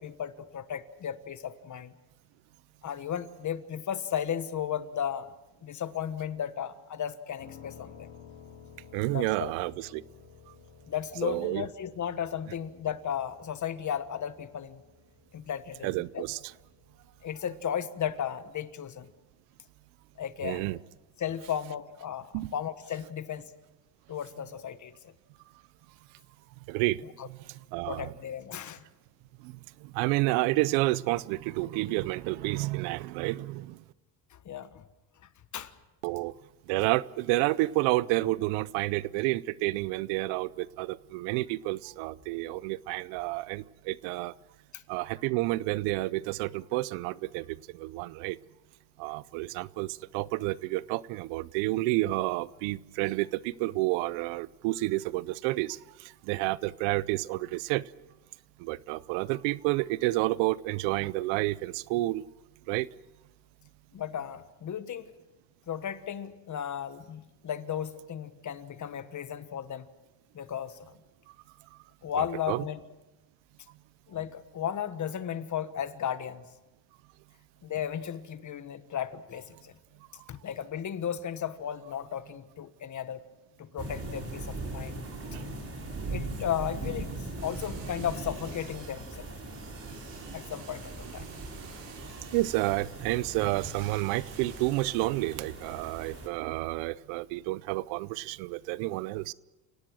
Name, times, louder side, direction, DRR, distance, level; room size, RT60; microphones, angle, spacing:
voice 1, 0.0-1.9 2.8-5.3 5.6-8.1 9.1-9.5 10.9-14.8 15.3-16.2 17.2-19.1 20.2-20.7 21.2-23.5 24.1-25.1 27.2-27.3 27.9-28.8 34.3-34.8 35.5-35.7 44.7-44.8 63.9-65.1 65.7-69.9 70.3-70.9 72.0-72.9 74.1-76.4 77.6-79.7 80.3-83.2 83.6-85.0 86.1-89.3 90.3-91.2, left 9 dB, 40° left, 12 dB, 1.4 m, -35 dB
Piano, 7.4-17.5, left 7 dB, 60° left, 5.9 m, -54 dB
voice 2, 8.9-10.0 11.2-11.7 15.8-16.4 20.4-20.8 22.3-22.5 26.7-28.1 29.4-33.8 36.0-36.3 36.7-44.4 44.9-48.4 49.0-57.8 58.6-62.3 62.7-62.9 72.2-72.6 85.3-85.4 92.3-99.3, right 19 dB, 90° right, 21 dB, 0.7 m, -30 dB
sound 1, 83.8-96.3, right 2 dB, 30° right, 5.9 m, -40 dB
sound 2, 87.4-95.0, right 6 dB, 70° right, 5.1 m, -52 dB
30.0 x 18.0 x 6.3 m, 1.1 s
cardioid pair, 105°, 44 cm